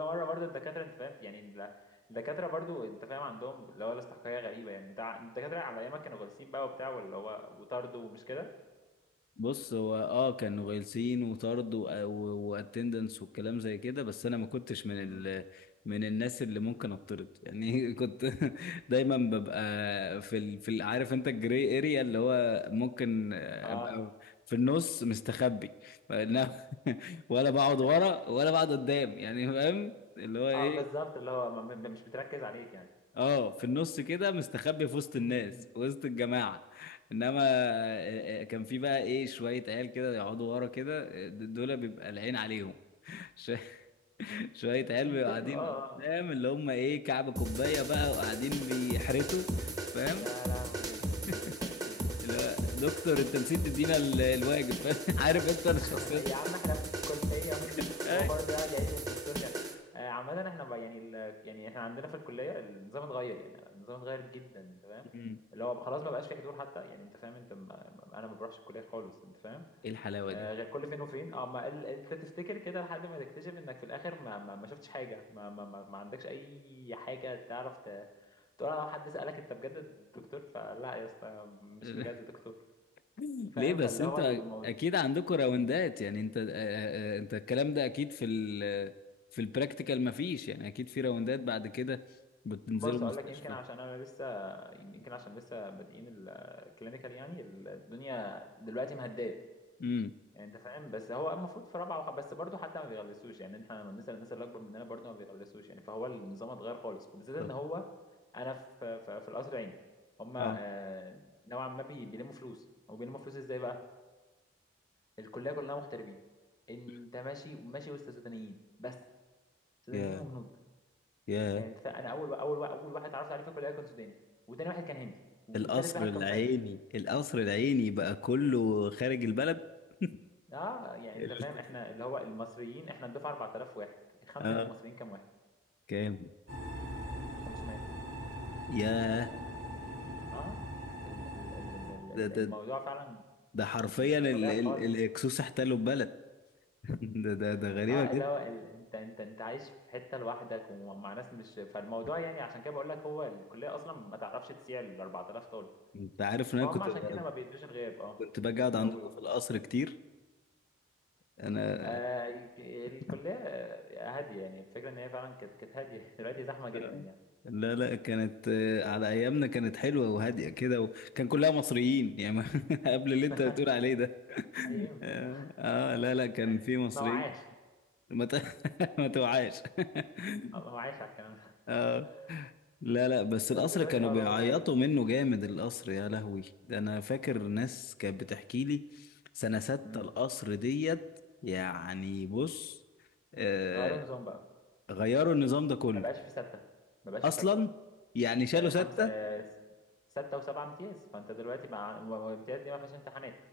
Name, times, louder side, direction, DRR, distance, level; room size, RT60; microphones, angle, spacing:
voice 1, 0.0-8.5 15.1-15.3 23.6-23.9 30.5-32.9 35.1-35.7 45.0-46.1 50.2-52.2 52.8-53.1 55.8-65.1 65.5-69.6 70.3-82.5 83.6-84.7 85.5-85.7 92.7-99.4 100.3-107.9 108.3-109.7 110.2-112.6 112.9-113.8 115.2-116.2 116.7-119.0 119.9-120.5 121.5-124.1 124.5-125.1 125.5-126.5 130.5-133.9 134.2-135.2 137.4-137.8 140.3-140.8 141.1-143.2 144.0-144.1 144.4-144.9 147.5-155.7 156.6-158.2 158.7-159.1 161.8-167.1 173.3-173.5 174.6-175.5 176.4-176.6 176.9-177.4 180.5-181.5 183.5-184.7 189.8-190.1 193.7-194.4 196.0-196.6 197.0-197.6 198.5-199.4 200.2-203.3, left 2 dB, 20° left, 7 dB, 0.8 m, -41 dB
voice 2, 9.4-15.4 15.9-24.1 24.5-30.8 33.1-42.7 43.1-43.8 44.2-45.7 46.0-50.3 51.3-51.5 52.2-56.2 58.0-58.3 65.1-65.4 69.8-70.5 81.8-82.1 83.2-88.9 89.3-92.0 92.5-93.1 99.8-100.1 107.4-107.5 110.4-110.6 119.9-120.2 121.3-121.6 125.5-129.6 130.0-130.1 131.2-131.4 134.4-134.7 135.9-136.3 138.7-139.3 142.1-142.5 143.5-146.1 146.8-148.2 155.9-157.2 158.2-158.9 159.2-159.9 161.4-162.0 163.1-163.2 166.8-167.0 167.4-177.2 178.1-180.6 181.7-182.5 182.8-188.8 189.4-191.0 191.4-192.7 193.3-194.0 194.9-196.0 197.2-197.7 198.1-199.1, left 5 dB, 50° left, 15 dB, 0.3 m, -32 dB
sound 1, 47.4-59.7, right 1 dB, 20° right, 0.9 m, -36 dB
sound 2, 136.5-141.9, equal, 90° right, 2.6 m, -41 dB
13.0 x 9.2 x 4.2 m, 1.3 s
head